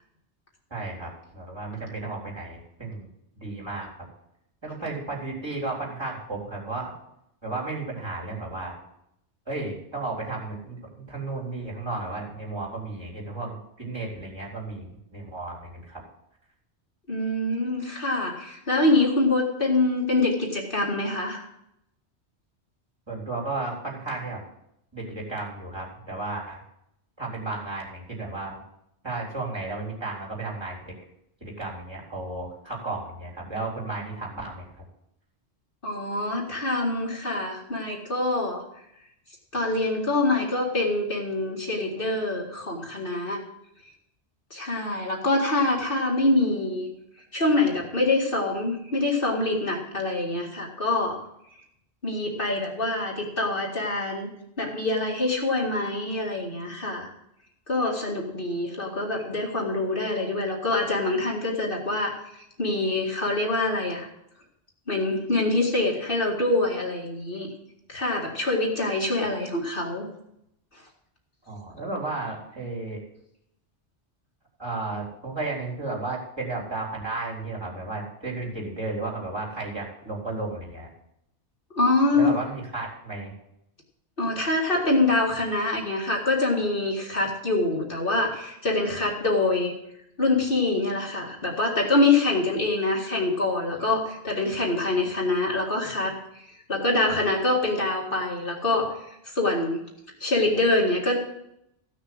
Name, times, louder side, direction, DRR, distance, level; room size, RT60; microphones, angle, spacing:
voice 1, 0.7-3.1 3.4-4.1 4.6-6.9 7.4-8.8 9.5-16.0 23.1-24.4 24.9-26.6 27.2-28.6 29.0-30.9 31.4-34.6 71.5-73.0 74.6-80.9 82.1-83.3, right 3 dB, 20° right, -5 dB, 3.9 m, -33 dB
voice 2, 17.1-21.4 35.8-38.6 39.5-43.4 44.5-46.9 47.3-51.2 52.0-57.1 57.7-62.1 62.6-64.1 64.9-67.5 67.9-70.1 81.7-82.4 84.2-89.7 90.2-98.9 99.3-99.8 100.2-101.2, left 2 dB, 50° left, -1 dB, 2.4 m, -25 dB
15.0 x 6.6 x 7.8 m, 0.78 s
omnidirectional pair, 1.2 m